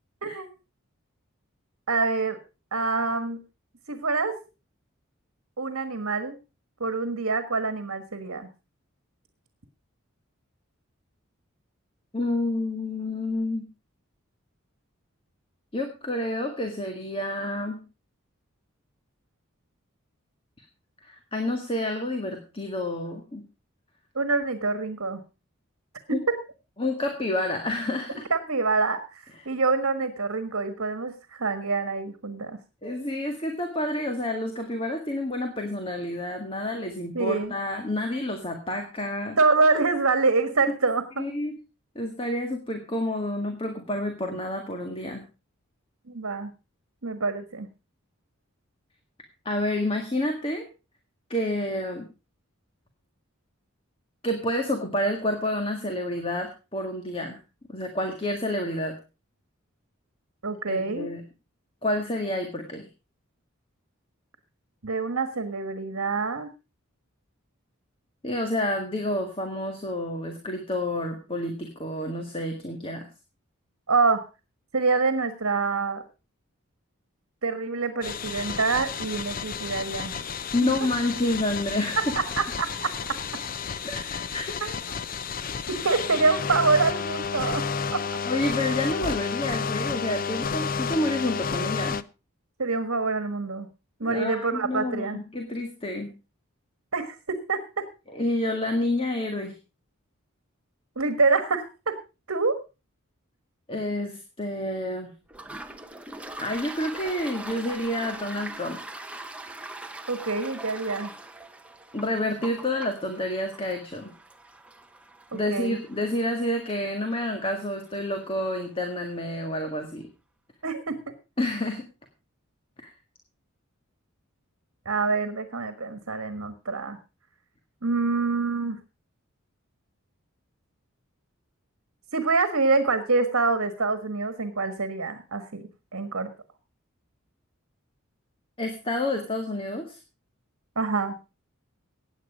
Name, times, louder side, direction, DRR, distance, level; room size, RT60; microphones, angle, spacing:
voice 1, 1.9-2.4 2.7-3.4 3.9-4.3 5.6-6.3 6.8-8.5 24.1-25.2 28.1-32.6 37.1-37.5 39.4-41.3 46.1-46.5 47.0-47.7 60.4-61.1 64.8-66.5 73.9-74.2 74.7-76.0 77.4-80.2 82.4-83.2 84.6-84.8 85.8-87.6 87.9-88.0 92.6-93.7 94.0-95.2 96.9-97.6 100.9-101.6 102.3-102.6 110.1-111.1 115.3-115.8 120.6-121.0 124.8-127.0 127.8-128.8 132.1-136.3 140.7-141.1, right 4 dB, 75° right, 9 dB, 1.5 m, -26 dB
voice 2, 12.1-13.7 15.7-17.8 21.0-23.4 26.1-26.2 26.8-28.2 32.8-39.4 41.2-41.6 42.0-45.2 49.5-50.7 51.3-52.1 54.2-57.4 57.7-58.9 60.7-61.2 61.8-62.9 68.2-73.1 80.5-82.0 83.8-84.5 88.3-92.0 94.0-96.1 98.1-99.6 103.7-105.1 106.4-109.0 111.9-114.1 115.3-120.1 121.4-121.8 122.8-122.9 138.6-140.0, left 1 dB, 25° left, 5 dB, 1.8 m, -29 dB
sound 1, 78.0-92.0, left 5 dB, 40° left, 0.6 m, -31 dB
Toilet flush, 105.3-118.7, right 2 dB, 5° right, 1.0 m, -42 dB
16.5 x 9.5 x 4.9 m, 0.31 s
head